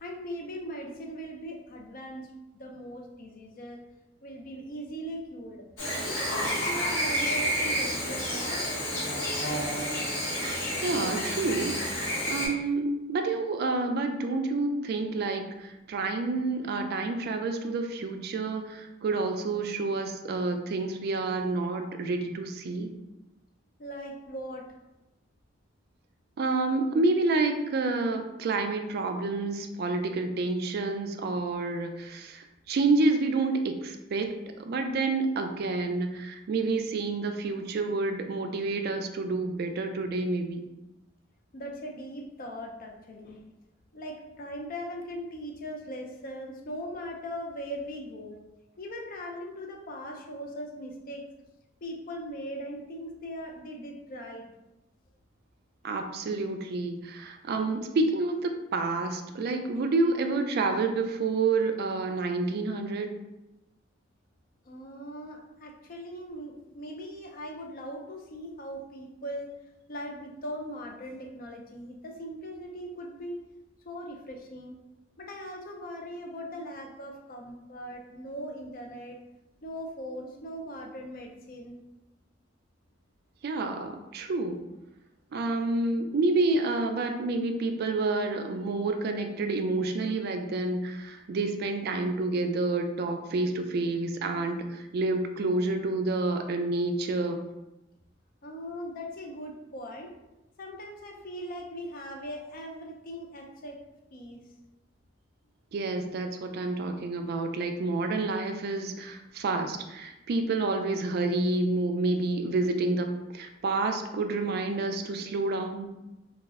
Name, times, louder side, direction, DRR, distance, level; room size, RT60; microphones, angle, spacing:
voice 1, 0.0-3.8 4.2-5.7 6.1-8.7 23.8-24.7 41.5-43.4 43.9-48.4 48.8-51.2 51.8-54.5 64.7-69.5 69.9-73.4 73.8-74.8 75.2-79.2 79.6-81.8 98.4-100.1 100.6-103.8 104.1-104.4, equal, 50° left, 1 dB, 0.4 m, -40 dB
Chirp tweet / Buzz, 5.8-12.5, equal, 70° left, 1.0 m, -30 dB
voice 2, 10.8-22.9 26.4-40.6 55.8-63.1 83.4-84.6 85.3-97.4 105.7-113.1 113.3-115.9, right 3 dB, 55° right, 6 dB, 0.3 m, -29 dB
2.3 x 2.0 x 3.5 m, 0.97 s
head